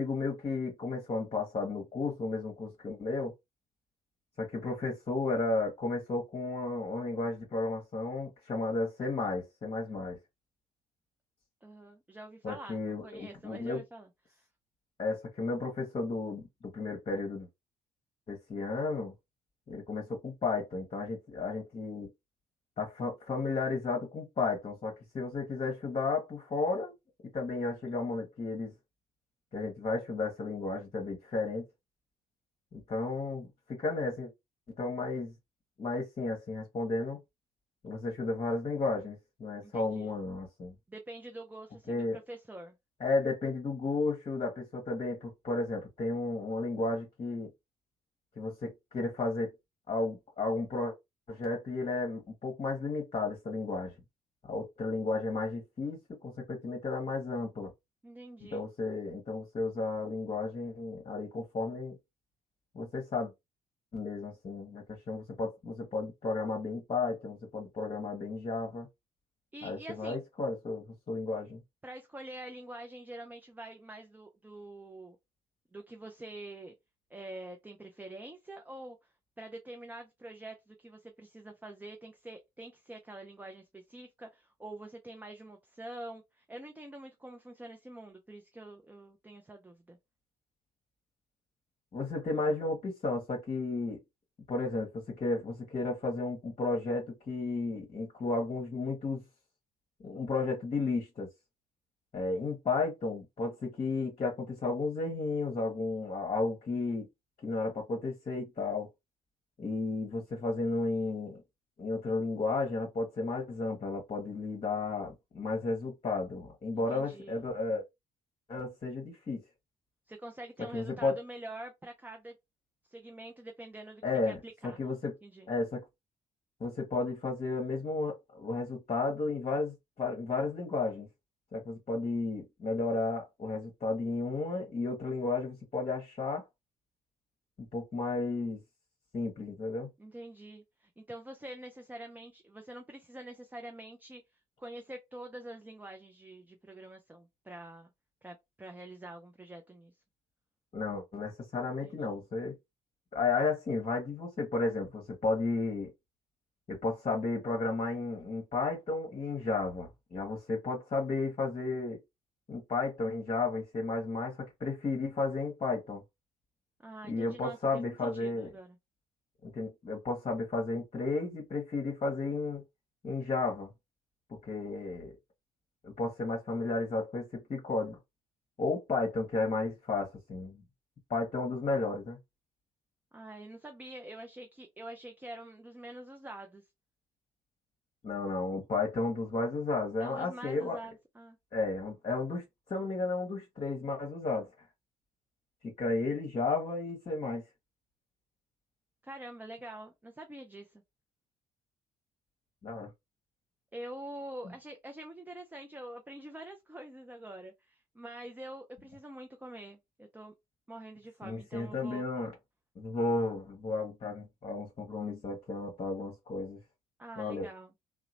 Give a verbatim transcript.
amigo meu que começou ano passado no curso, no mesmo curso que o meu, só que o professor era, começou com uma, uma linguagem de programação chamada C++, C++. Aham. Já ouvi Só que falar, não o, conheço, o mas já ouvi meu, falar. é, só que o meu professor do, do primeiro período desse ano, ele começou com Python, então a gente, a gente tá fa- familiarizado com Python, só que se você quiser estudar por fora, e também vai chegar um momento que eles, que a gente vai estudar essa linguagem também diferente, então fica nessa. Então, mas, mas sim, assim, respondendo, você estuda várias linguagens, não é só uma, Entendi. não, assim. Depende do gosto, assim, do Porque professor. é, depende do gosto da pessoa também, por, por exemplo, tem um- uma linguagem que, que você queira fazer al- algum projeto e ele é um pouco mais limitado, essa linguagem. A outra linguagem é mais difícil, consequentemente ela é mais ampla. Então Entendi. você, então você usa a linguagem ali conforme você sabe mesmo, assim. Na questão você pode, você pode programar bem em Python, você pode programar bem em Java. Aí E, e você vai e assim, escolhe a sua, a sua linguagem. para escolher a linguagem, geralmente vai mais do, do, do que você é, tem preferência, ou para determinados projetos o que você precisa fazer tem que ser, tem que ser aquela linguagem específica, ou você tem mais de uma opção? Eu não entendo muito como funciona esse mundo, por isso que eu, eu tenho essa dúvida. Você tem mais de uma opção, só que, por exemplo, você quer, você queira fazer um, um projeto que inclua alguns, muitos, um projeto de listas. É, em Python, pode ser que, que aconteça alguns errinhos, algum, a- algo que, que não era para acontecer e tal. E você fazendo em, em outra linguagem, ela pode ser mais ampla, ela pode lhe dar mais resultado, embora ela, se- Entendi. ela, é- ela seja difícil. Você consegue ter Só um que você resultado pode, melhor para cada segmento, dependendo do que você quer é, só aplicar. que você, Entendi. é, só que você pode fazer o mesmo o resultado em várias, va- em várias linguagens. Só que você pode melhorar o resultado em uma e outra linguagem você pode achar um pouco mais simples, entendeu? Entendi. Então você necessariamente, você não precisa necessariamente conhecer todas as linguagens de, de programação para para realizar algum projeto nisso. Não, necessariamente não. Entendi. Você, aí aí, assim, vai de você, por exemplo, você pode, eu posso saber programar em, em Python e em Java. Já você pode saber fazer em Python, em Java, em C++, só que preferir fazer em Python. Ah, E eu entendi. posso Nossa, faz saber muito sentido fazer, agora. enten- eu posso saber fazer em três e preferir fazer em, em Java, porque eu posso ser mais familiarizado com esse tipo de código. Ou Python, que é mais fácil, assim. Python é um dos melhores, né? Ah, eu não sabia. Eu achei que eu achei que era um dos menos usados. Não, não, o Python é um dos mais usados. É É, um dos assim, mais eu, usados. Ah, é, um- é um dos, se eu não me engano, é um dos três mais usados. Fica ele, Java e C++. caramba, legal. Não sabia disso. Da hora. Eu achei, achei muito interessante, eu aprendi várias coisas agora. Mas eu, eu preciso muito comer. Eu tô morrendo de Sim, fome, sim, então eu eu também vou. ó, vou, vou para alguns compromissos aqui, anotar algumas coisas. Ah, Valeu. legal.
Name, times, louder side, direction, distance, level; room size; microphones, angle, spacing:
voice 1, 0.0-3.3 4.4-10.2 12.4-13.8 15.0-17.5 18.3-19.1 19.7-22.1 22.8-26.9 27.3-28.7 29.5-31.7 32.7-34.3 34.8-35.3 35.8-37.2 37.8-40.7 41.9-42.2 43.0-47.5 48.4-49.5 49.9-50.9 51.3-53.9 54.4-57.7 58.5-62.0 62.7-63.3 63.9-68.9 69.6-71.6 91.9-94.0 94.5-99.2 100.0-101.3 102.1-107.1 107.4-108.9 109.6-111.4 111.8-117.8 118.5-119.4 120.7-121.2 124.0-124.4 124.6-125.1 125.5-125.8 126.6-131.1 131.5-136.4 137.6-138.6 139.1-139.9 150.7-152.5 153.1-155.9 156.7-162.0 162.5-166.0 167.1-168.5 169.4-172.6 173.0-173.7 174.4-175.1 175.8-178.0 178.6-180.6 181.1-182.2 188.0-190.8 191.5-192.4 192.7-194.5 195.6-197.4 202.6-202.9 211.2-212.3 212.8-216.6 217.2-217.5, left 3 dB, 30° left, 1.0 m, -33 dB
voice 2, 11.6-14.5 39.6-40.1 40.9-42.7 58.0-58.6 69.5-70.2 71.8-75.2 75.7-76.7 77.1-79.0 79.4-90.0 116.7-117.4 120.1-122.3 122.9-124.8 125.2-125.5 140.0-144.2 144.6-147.9 148.2-149.9 151.8-152.2 166.8-168.8 183.1-186.6 190.0-191.4 199.0-200.8 203.7-210.3 210.7-212.0 217.0-217.7, right 1 dB, 10° right, 0.5 m, -46 dB
2.9 x 2.1 x 2.7 m
figure-of-eight pair, 45°, 20 cm